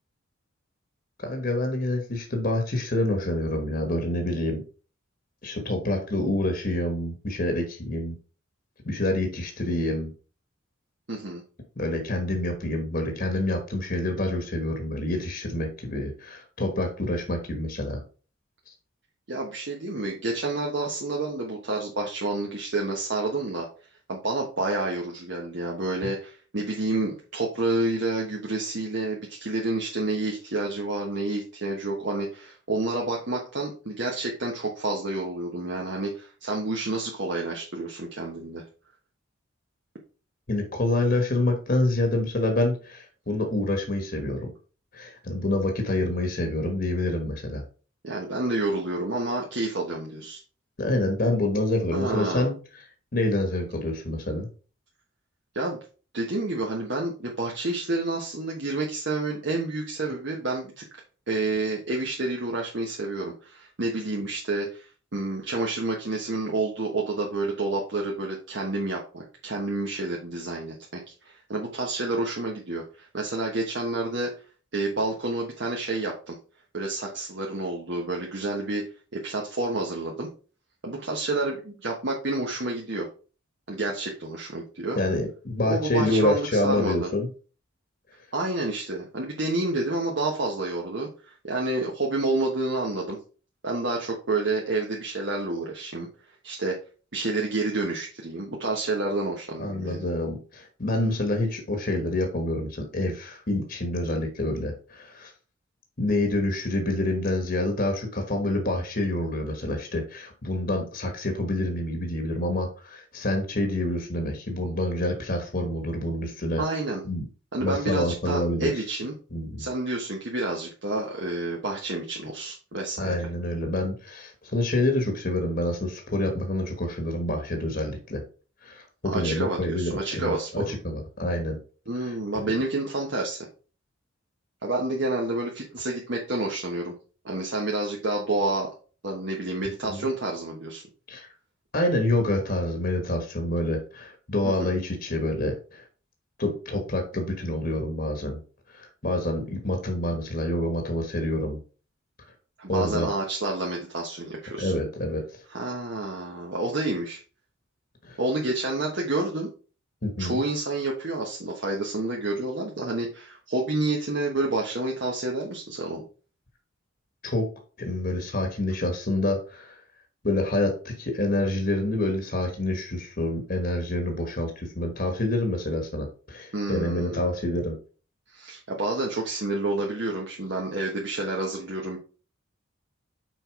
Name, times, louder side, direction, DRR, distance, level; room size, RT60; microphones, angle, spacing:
voice 1, 1.2-4.6 5.4-8.1 8.8-10.1 11.8-18.0 40.5-44.5 44.9-47.6 50.8-52.6 53.1-54.5 85.0-87.3 99.6-105.3 106.0-116.6 117.0-117.2 117.6-118.8 119.3-119.7 123.0-128.2 128.6-131.6 132.0-132.1 139.9-140.0 141.1-141.3 141.7-145.8 146.4-148.4 148.7-151.6 152.7-153.1 154.6-155.4 158.0-158.2 160.0-160.4 167.2-167.5 167.8-169.8 170.2-177.7, left 1 dB, 45° left, 4 dB, 1.3 m, -27 dB
voice 2, 11.1-11.4 19.3-23.7 24.1-38.6 48.0-50.4 51.9-52.5 55.5-55.8 56.1-60.8 61.3-74.3 74.7-76.3 76.7-78.8 79.1-80.3 80.8-83.1 83.7-85.0 85.7-87.1 88.3-93.2 93.6-96.1 96.4-96.8 97.1-100.1 116.6-117.0 117.5-119.1 119.6-123.2 129.0-130.7 131.9-133.5 134.6-136.9 137.2-138.7 139.0-140.8 144.4-144.7 152.6-154.7 155.5-157.2 158.2-159.5 160.2-166.0 176.5-177.3 178.3-182.0, right 2 dB, 60° right, -1 dB, 1.2 m, -29 dB
6.2 x 4.6 x 4.6 m, 0.37 s
head